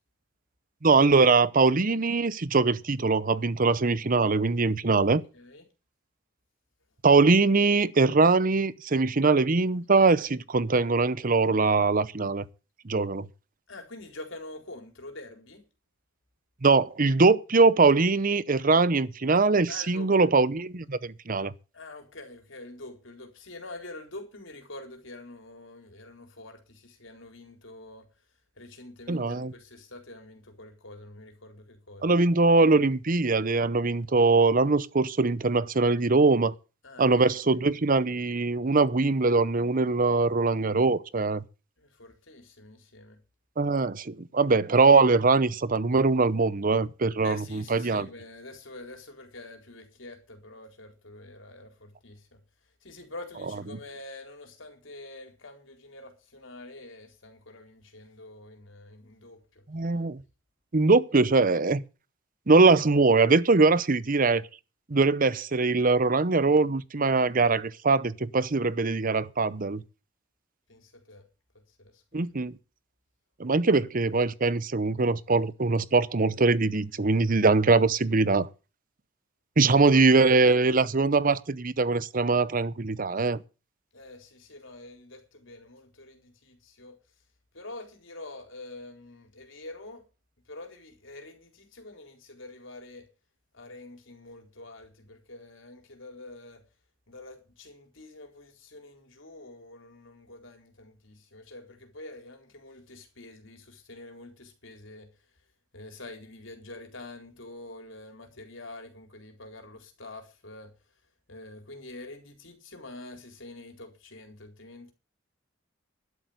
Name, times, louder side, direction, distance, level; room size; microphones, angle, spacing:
voice 1, 0.8-5.2 7.0-12.4 12.8-13.3 16.6-21.5 29.1-29.5 32.0-36.5 37.0-41.4 43.6-48.1 59.7-60.2 60.7-61.8 62.5-64.4 64.9-69.8 72.1-72.5 73.4-78.5 79.6-83.4, right 3 dB, 45° right, 0.8 m, -22 dB
voice 2, 5.3-5.6 13.7-15.6 19.7-20.3 21.7-28.1 28.6-32.1 36.8-37.6 41.8-43.2 47.2-52.4 52.8-59.6 70.7-71.3 71.7-72.0 83.9-87.0 87.5-90.0 90.5-93.1 93.5-96.7 97.1-105.1 105.7-110.7 111.3-114.9, left 2 dB, 75° left, 4.3 m, -46 dB
12.0 x 8.0 x 8.0 m
head